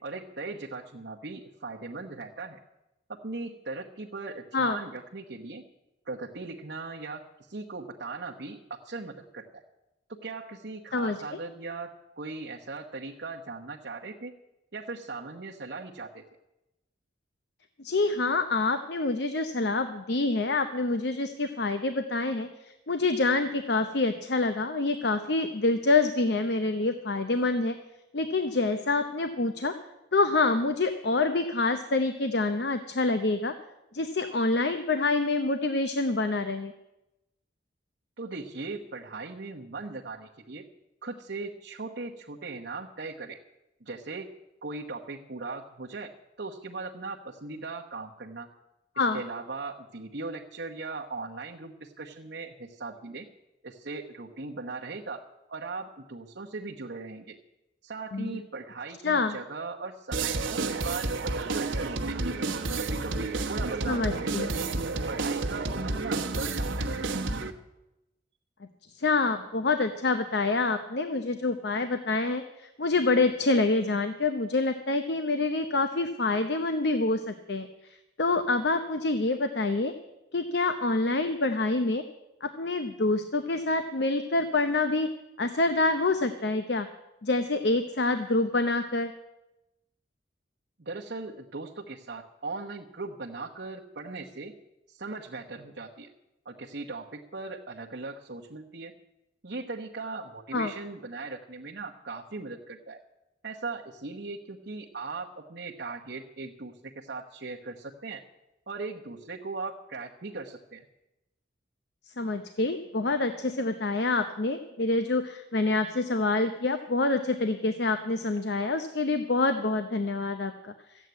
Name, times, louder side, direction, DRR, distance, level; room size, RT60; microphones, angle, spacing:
voice 1, 0.0-2.6 3.1-5.6 6.0-9.6 10.2-14.3 14.7-16.2 38.2-40.6 41.0-43.4 43.8-44.3 44.6-46.1 46.4-48.5 49.1-53.3 53.6-57.4 57.8-62.3 62.8-64.7 65.1-66.9 90.8-94.5 94.9-96.1 96.4-98.9 99.4-103.0 103.4-108.2 108.7-110.8, right 3 dB, 60° right, -2 dB, 1.1 m, -39 dB
voice 2, 17.8-27.8 28.1-29.7 30.1-33.5 33.9-36.7 49.0-49.2 58.1-58.3 59.0-59.4 63.9-64.5 69.0-77.7 78.2-79.9 80.3-82.0 82.4-85.1 85.4-86.9 87.2-89.1 100.5-100.7 112.2-120.7, left 3 dB, 60° left, 8 dB, 0.8 m, -26 dB
sound 1, 60.1-67.5, right 3 dB, 85° right, 1.2 m, -30 dB
14.0 x 8.3 x 9.3 m, 0.95 s
head